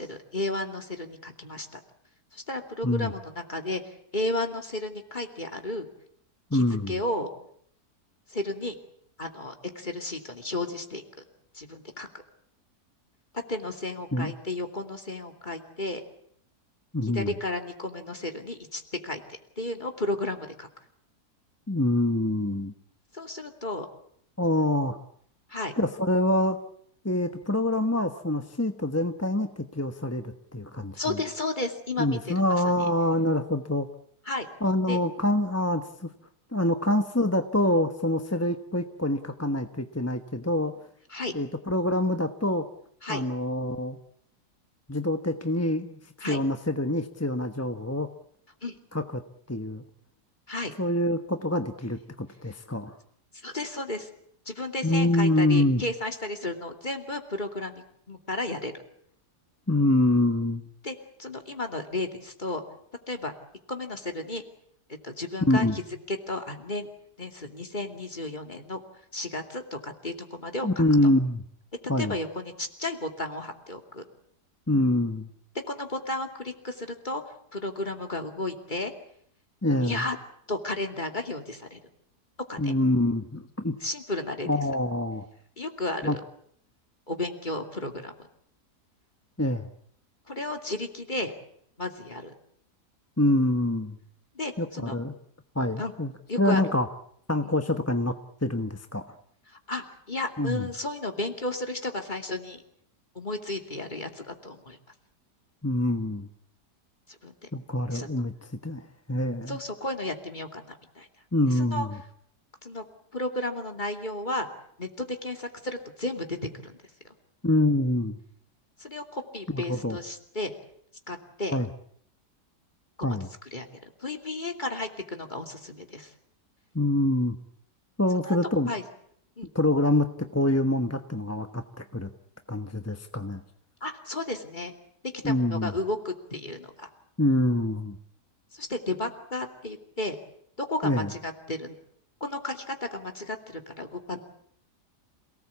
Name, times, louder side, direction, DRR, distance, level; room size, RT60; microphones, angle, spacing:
voice 1, 0.0-1.8 2.3-5.9 6.5-7.3 8.3-8.7 9.2-11.0 11.5-12.1 13.5-16.0 17.0-19.2 19.6-20.7 23.1-23.9 25.5-25.7 31.0-32.2 32.6-32.7 34.3-34.5 34.9-35.0 36.6-36.7 41.1-41.3 43.0-43.2 46.2-46.4 48.6-48.8 50.5-50.7 53.3-54.1 54.5-58.7 60.8-62.6 63.1-63.3 63.7-64.4 65.0-66.9 67.2-68.8 69.1-70.7 72.0-74.0 75.7-77.2 77.5-78.9 79.8-80.2 80.5-81.8 82.5-82.7 83.8-84.5 85.6-86.2 87.1-88.1 90.3-91.3 91.8-92.3 94.3-95.0 95.8-95.9 96.3-96.6 97.4-97.5 99.5-102.6 103.1-104.8 107.1-107.3 107.9-108.1 109.5-111.1 111.5-111.9 112.6-112.8 113.1-114.5 114.8-116.8 118.8-120.5 121.1-121.6 123.0-123.2 123.5-126.1 128.2-128.4 128.7-128.8 129.4-129.5 133.8-134.7 135.0-136.9 138.5-140.2 140.6-141.8 142.2-144.2, left 2 dB, 30° left, 5 dB, 2.8 m, -33 dB
voice 2, 6.5-7.0 14.1-14.3 16.9-17.3 21.7-22.7 24.4-25.0 25.8-26.6 27.0-31.2 32.0-33.9 34.6-36.1 36.5-40.7 41.3-42.7 43.1-44.0 44.9-46.0 46.3-48.1 48.9-49.2 49.5-49.8 50.8-53.0 54.8-55.8 59.7-60.6 65.5-65.8 70.6-71.4 71.9-72.1 74.7-75.3 79.6-80.1 82.6-83.8 84.5-85.3 86.0-86.2 89.4-89.7 93.2-94.0 94.6-95.1 95.5-96.1 96.4-96.9 97.3-98.1 98.4-99.0 100.4-100.7 105.6-106.3 107.5-108.3 108.6-109.6 111.3-112.0 117.4-118.2 119.5-120.0 121.5-121.7 123.0-123.3 126.7-127.4 128.0-128.7 129.5-132.1 132.5-133.4 135.2-135.7 137.2-138.0 140.8-141.1, left 1 dB, 10° left, 7 dB, 0.9 m, -25 dB
27.5 x 18.5 x 8.5 m, 0.67 s
omnidirectional pair, 1.7 m